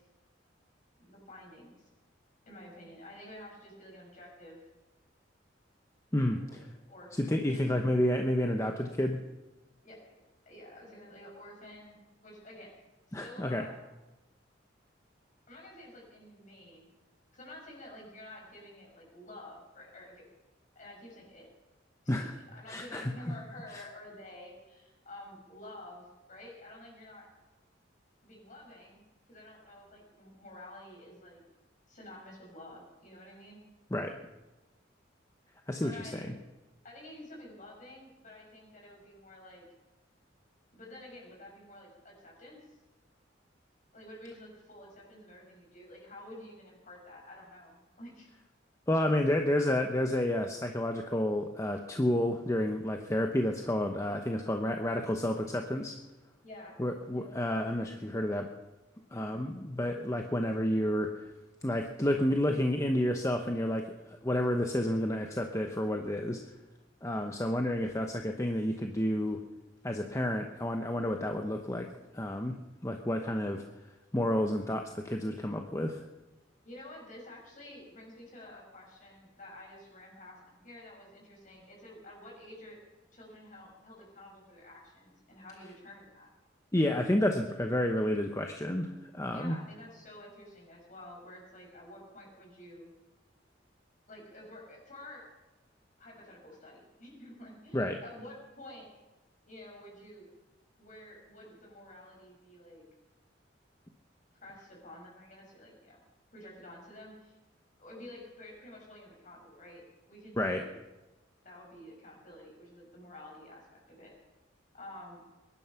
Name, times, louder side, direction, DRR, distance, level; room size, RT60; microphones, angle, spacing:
voice 1, 1.0-1.9 2.5-4.6 6.3-7.8 9.8-10.0 10.5-12.0 12.2-12.7 13.1-13.7 15.5-16.9 17.3-20.2 20.7-21.5 22.0-27.3 28.2-31.4 31.9-33.6 35.8-36.3 36.8-39.6 40.7-42.6 43.9-48.3 56.4-56.8 57.1-57.3 59.1-59.5 76.6-82.8 83.1-86.3 89.2-92.9 94.1-95.3 96.0-98.9 99.5-100.3 100.8-102.8 104.4-106.0 106.3-107.4 107.8-110.7 111.4-114.1 114.7-115.2, left 1 dB, 40° left, -1 dB, 6.3 m, -50 dB
voice 2, 6.1-6.4 7.1-9.2 13.1-13.6 22.1-22.4 22.7-23.3 23.7-23.8 33.9-34.1 35.7-36.3 48.9-56.0 56.8-58.5 59.1-61.1 61.6-66.4 67.0-69.4 69.8-73.7 74.1-76.0 86.7-89.6 97.7-98.0 110.4-110.6, left 1 dB, 15° left, 4 dB, 0.9 m, -30 dB
22.0 x 11.0 x 5.8 m, 1.1 s
head